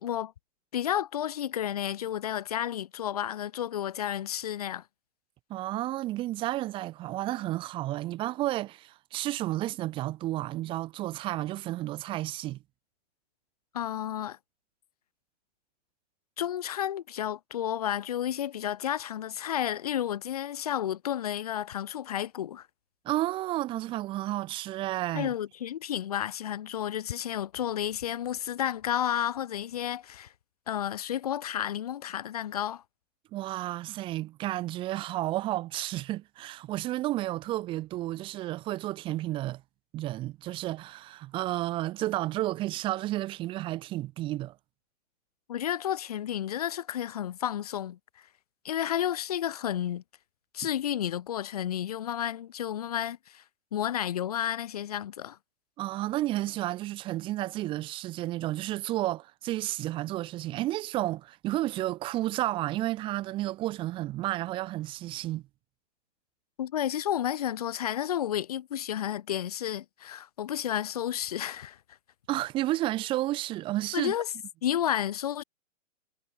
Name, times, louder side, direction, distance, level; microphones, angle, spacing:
voice 1, 0.0-0.3 0.7-4.8 13.7-14.4 16.4-22.7 25.1-30.3 30.7-32.8 45.5-48.0 48.6-50.0 50.5-53.4 53.7-55.4 66.6-71.8 73.9-74.3 74.6-75.4, left 10 dB, 35° left, 0.7 m, -31 dB
voice 2, 5.5-12.6 23.0-25.3 33.3-39.6 39.9-44.5 55.8-65.4 72.3-74.1, right 16 dB, 15° right, 1.6 m, -32 dB
hypercardioid pair, 165°, 36 cm